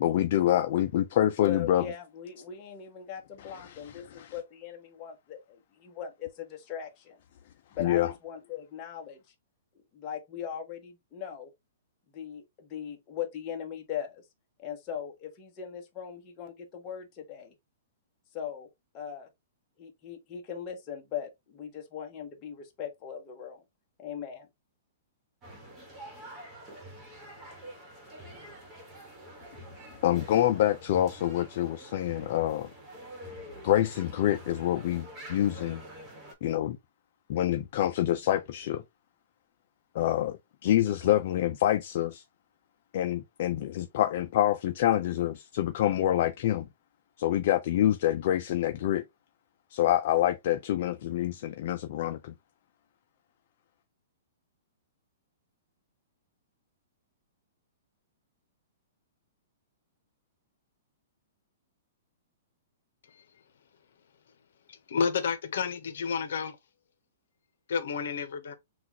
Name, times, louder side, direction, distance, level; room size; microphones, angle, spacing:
voice 1, 0.0-1.8 3.5-3.8 4.2-4.3 7.8-8.1 30.0-32.7 33.6-35.8 36.4-36.8 37.3-38.8 39.9-42.2 42.9-46.7 47.2-49.0 49.7-52.3, left 12 dB, 45° left, 0.4 m, -26 dB
voice 2, 1.4-7.2 7.7-9.2 9.9-11.5 12.1-14.2 14.6-17.5 18.3-18.7 18.9-19.3 19.8-23.6 24.0-24.5, left 8 dB, 25° left, 1.0 m, -39 dB
sound 1, 25.4-36.3, right 1 dB, 15° right, 1.3 m, -46 dB
voice 3, 64.9-66.6 67.7-68.5, left 6 dB, 65° left, 0.9 m, -30 dB
6.0 x 2.4 x 2.8 m
hypercardioid pair, 165°, 0 cm